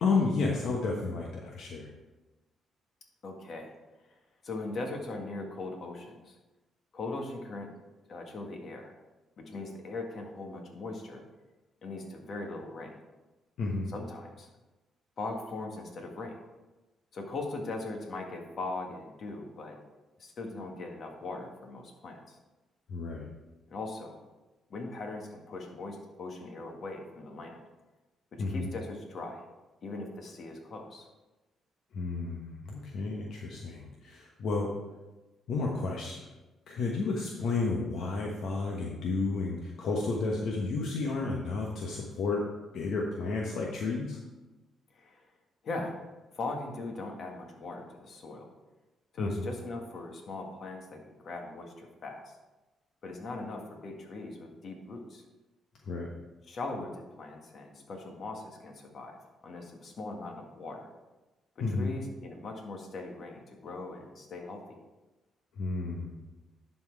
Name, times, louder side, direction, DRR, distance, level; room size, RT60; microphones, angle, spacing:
voice 1, 0.0-1.9 13.6-13.9 22.9-23.3 28.4-28.7 31.9-34.7 35.5-36.3 36.7-42.5 42.7-44.2 49.2-49.5 55.8-56.1 61.6-62.0 65.6-66.1, left 3 dB, 70° left, -1 dB, 1.1 m, -31 dB
voice 2, 3.2-3.7 4.4-6.3 6.9-7.7 8.1-8.9 9.4-11.2 11.8-13.0 13.9-14.5 15.2-16.4 17.1-19.8 20.2-22.4 23.7-24.2 24.7-27.6 28.3-29.5 29.8-31.1 44.9-45.2 45.6-46.0 46.3-48.5 49.1-52.3 53.0-55.2 56.5-59.2 59.4-60.9 61.6-64.8, left 2 dB, 55° left, 2 dB, 1.6 m, -40 dB
11.0 x 4.4 x 4.6 m, 1.1 s
cardioid pair, 90°, 0 cm